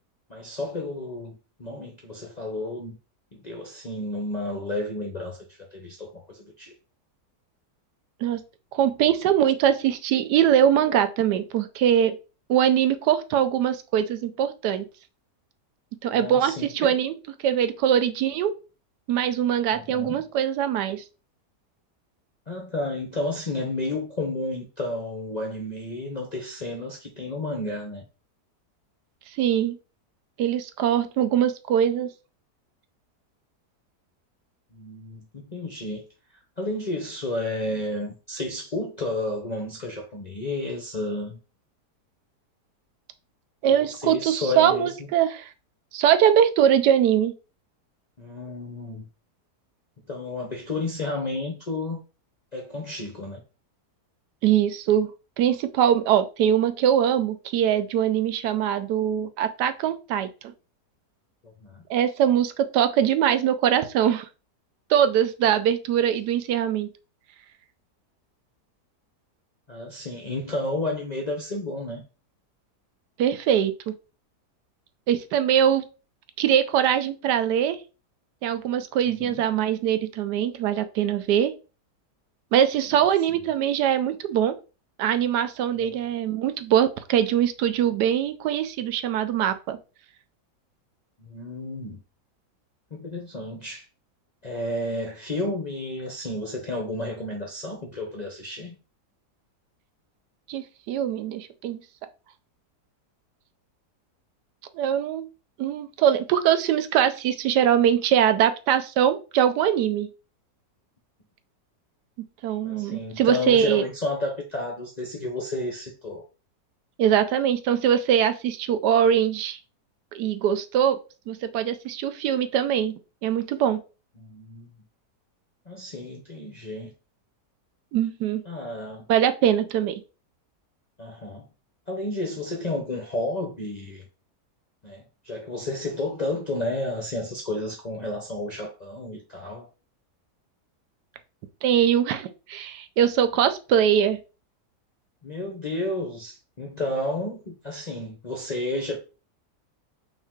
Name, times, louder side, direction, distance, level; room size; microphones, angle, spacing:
voice 1, 0.3-3.0 3.3-6.7 16.1-16.9 19.7-20.2 22.5-28.0 34.7-36.0 36.6-41.4 43.7-44.9 48.2-49.1 50.1-52.0 52.5-53.4 61.4-61.8 69.7-72.0 79.0-79.4 91.2-92.0 92.9-93.8 94.4-98.8 112.6-116.2 124.2-124.7 125.7-126.9 128.5-129.1 131.0-131.5 131.9-134.1 134.8-139.7 145.2-149.0, left 2 dB, 45° left, 0.5 m, -31 dB
voice 2, 8.7-12.2 12.5-14.8 16.0-17.1 17.4-18.5 19.1-21.0 29.4-29.8 30.4-32.1 43.6-45.5 45.9-47.3 54.4-55.1 55.4-60.3 61.9-64.3 64.9-66.9 73.2-73.9 75.1-75.8 76.4-77.8 78.4-81.5 82.5-84.6 85.0-89.8 100.5-101.8 104.7-105.3 105.6-110.1 112.4-113.8 117.0-119.6 120.1-121.0 121.3-122.9 123.2-123.8 127.9-128.4 129.1-130.0 141.6-144.2, right 9 dB, 80° right, 1.2 m, -22 dB
5.3 x 2.7 x 3.6 m
omnidirectional pair, 1.8 m